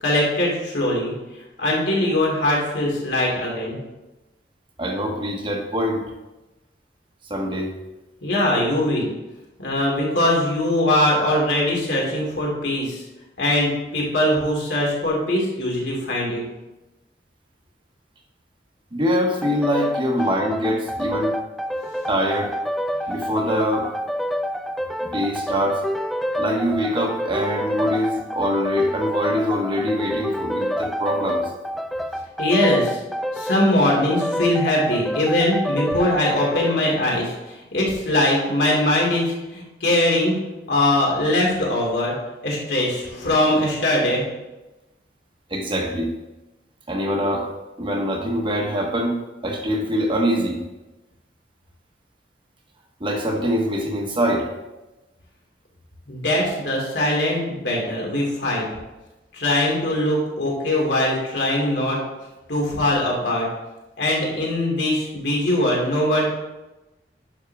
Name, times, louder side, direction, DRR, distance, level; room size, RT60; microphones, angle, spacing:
voice 1, 0.0-1.1 1.6-3.8 8.2-9.1 9.6-13.0 13.4-16.4 32.4-33.0 33.3-40.3 40.7-42.2 42.4-44.2 56.1-58.6 59.3-62.0 62.5-63.5 64.0-66.3, left 1 dB, 80° left, -3 dB, 2.8 m, -21 dB
voice 2, 4.8-6.1 7.3-7.7 9.9-10.0 18.9-21.3 22.1-22.5 23.1-23.9 25.0-25.8 26.4-31.4 45.5-46.1 46.9-47.5 47.8-49.2 49.4-50.6 53.0-54.5, equal, 30° right, 2 dB, 1.2 m, -24 dB
sound 1, 19.4-36.8, equal, ahead, 0.3 m, -27 dB
9.8 x 6.5 x 3.5 m, 1.0 s
head